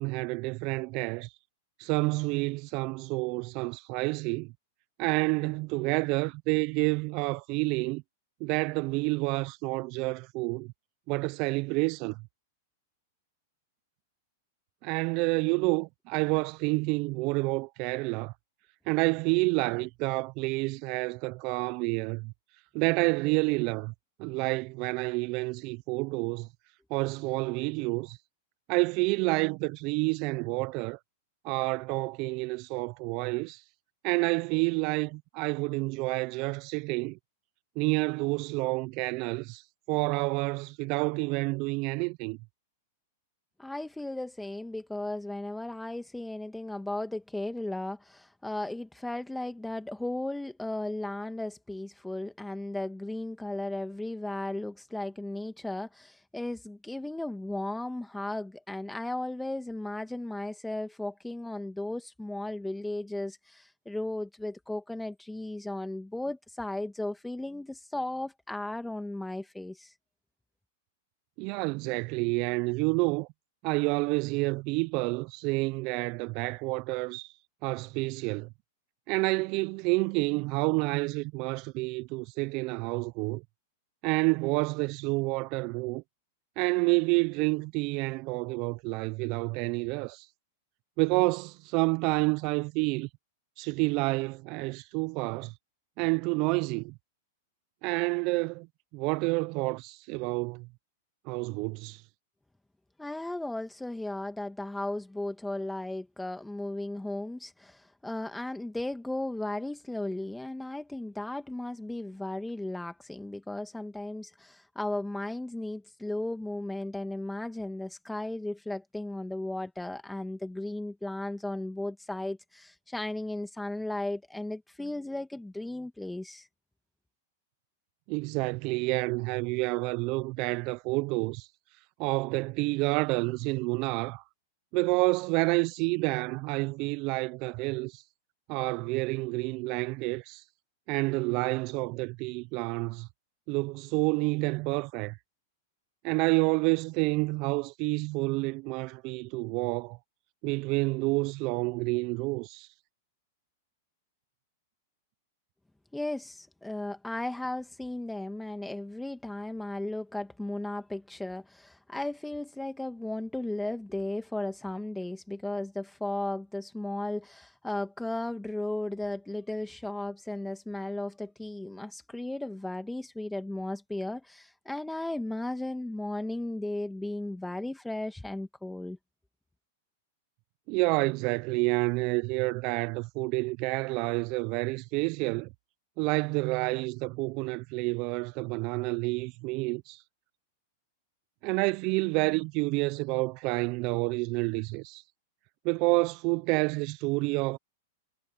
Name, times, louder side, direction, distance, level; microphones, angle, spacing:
voice 1, 0.0-1.3 1.8-4.5 5.0-8.0 8.4-10.7 11.1-12.2 14.8-18.3 18.9-22.3 22.7-23.9 24.2-26.5 26.9-28.2 28.7-31.0 31.4-33.6 34.0-37.2 37.8-42.4 71.4-73.3 73.6-77.3 77.6-78.5 79.1-83.4 84.0-86.0 86.6-90.3 91.0-93.1 93.6-95.5 96.0-96.9 97.8-98.7 98.9-100.7 101.3-102.0 128.1-131.5 132.0-134.2 134.7-138.0 138.5-140.4 140.9-143.1 143.5-145.2 146.0-150.0 150.4-152.7 180.7-185.5 186.0-190.0 191.4-195.0 195.6-197.6, right 26 dB, 45° right, 0.7 m, -29 dB
voice 2, 43.6-69.9 103.0-126.5 155.9-179.0, left 1 dB, 5° left, 1.7 m, -35 dB
hypercardioid pair, 110°, 0 cm